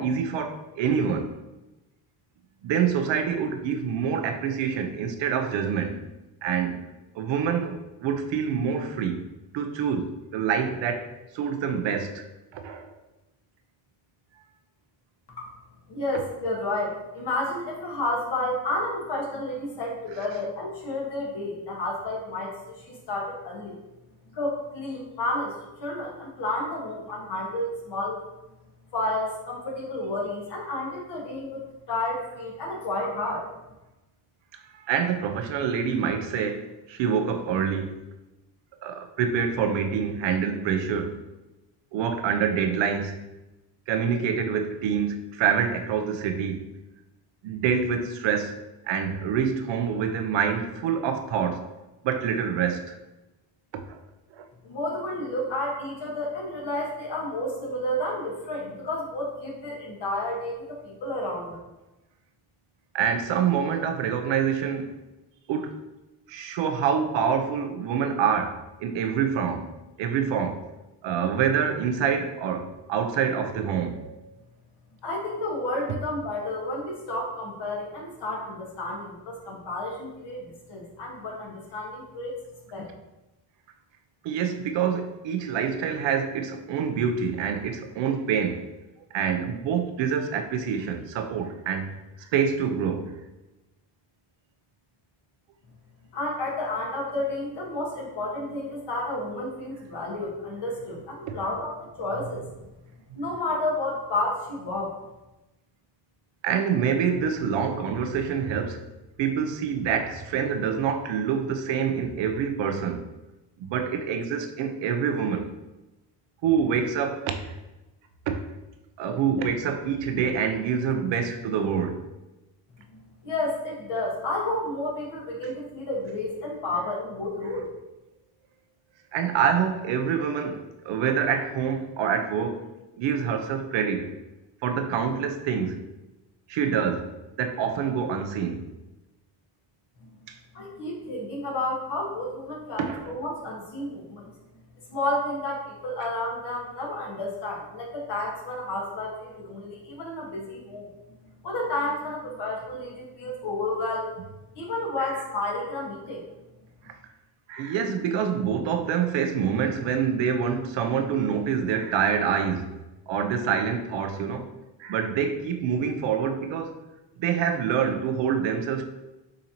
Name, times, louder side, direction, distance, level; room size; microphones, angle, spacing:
voice 1, 0.0-1.3 2.6-6.0 6.4-6.8 7.1-9.2 9.5-11.1 11.3-12.3 12.5-12.9 34.7-38.0 38.8-41.2 41.9-43.2 43.9-46.7 47.4-48.6 48.9-51.7 52.0-52.9 53.7-54.0 54.4-54.5 62.9-64.9 65.5-65.8 66.3-69.7 70.0-70.6 71.0-74.3 84.2-88.7 89.1-91.9 92.2-93.2 101.3-101.4 106.4-108.8 109.2-113.0 113.6-115.5 116.4-117.6 118.3-118.4 119.0-122.0 129.1-132.6 133.0-134.1 134.6-135.8 136.5-137.1 137.4-138.6 140.3-140.4 142.8-143.1 155.0-155.1 157.5-162.7 163.1-164.5 164.8-166.8 167.2-168.9, right 7 dB, 85° right, 0.6 m, -26 dB
voice 2, 15.9-23.8 24.3-25.5 25.8-28.2 28.9-33.5 54.6-60.6 60.8-61.6 75.0-82.3 82.7-82.9 96.1-102.5 103.1-104.9 122.9-127.7 140.0-140.1 140.5-144.2 144.9-150.9 151.4-154.1 154.5-156.2, left 1 dB, 70° left, 1.5 m, -31 dB
6.4 x 2.9 x 2.9 m
cardioid pair, 70°, 43 cm